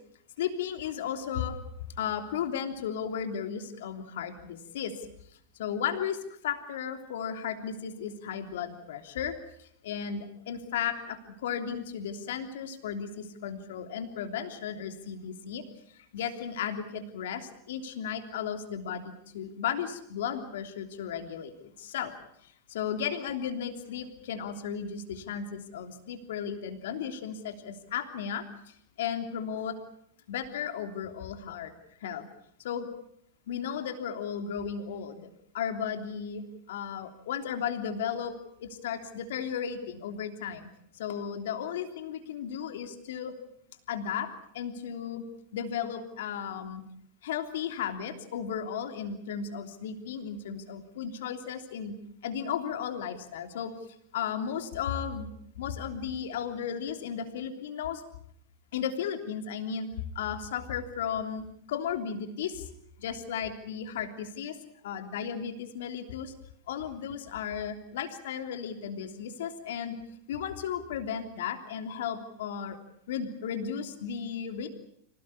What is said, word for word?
Sleeping is also uh, proven to lower the risk of heart disease. So, one risk factor for heart disease is high blood pressure. And in fact, according to the Centers for Disease Control and Prevention, or C D C, getting adequate rest each night allows the body to body's blood pressure to regulate itself. So, getting a good night's sleep can also reduce the chances of sleep-related conditions such as apnea and promote better overall heart health. So we know that we're all growing old. Our body, uh, once our body develop, it starts deteriorating over time. So the only thing we can do is to adapt and to develop um, healthy habits overall in terms of sleeping, in terms of food choices, in and in overall lifestyle. So uh, most of most of the elderlies in the Filipinos in the Philippines, I mean, uh, suffer from comorbidities, just like the heart disease, uh, diabetes mellitus. All of those are lifestyle related diseases, and we want to prevent that and help uh, re- reduce the rate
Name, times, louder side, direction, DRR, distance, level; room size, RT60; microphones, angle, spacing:
voice 1, 0.4-1.6 2.0-4.9 5.6-6.2 6.4-9.4 9.8-15.6 16.1-21.5 21.8-22.1 22.7-28.4 29.0-29.8 30.3-31.7 32.0-32.2 32.6-32.9 33.5-38.3 38.6-40.7 41.0-43.3 43.9-45.3 45.5-46.8 47.2-51.9 52.2-53.7 54.1-55.3 55.6-58.0 58.7-62.6 63.0-64.5 64.8-66.3 66.7-70.0 70.3-72.8 73.1-74.7, left 8 dB, 70° left, 7 dB, 3.2 m, -34 dB
26.0 x 18.5 x 8.6 m, 0.72 s
hypercardioid pair, 100°, 0 cm